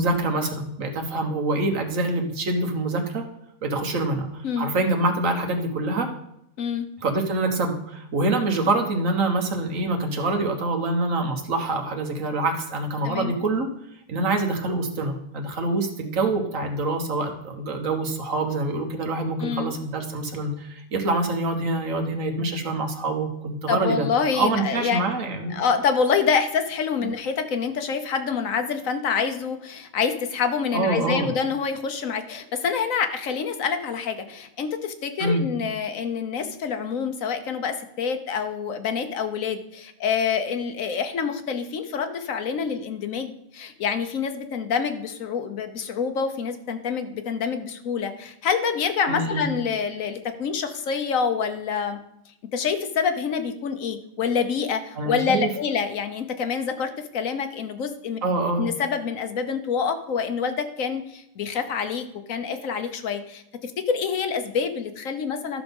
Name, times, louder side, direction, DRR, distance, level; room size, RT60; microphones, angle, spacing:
voice 1, 0.0-3.2 3.6-6.1 7.0-13.7 14.1-24.1 24.3-25.6 27.0-27.1 30.7-31.3 35.2-35.4 49.1-49.4 55.0-55.5 58.2-58.7, right 2 dB, 80° right, 4 dB, 1.8 m, -25 dB
voice 2, 19.4-19.7 23.7-25.0 25.5-52.0 52.5-58.2 58.6-65.6, left 6 dB, 85° left, 8 dB, 1.4 m, -27 dB
12.5 x 6.2 x 5.3 m, 0.78 s
omnidirectional pair, 1.4 m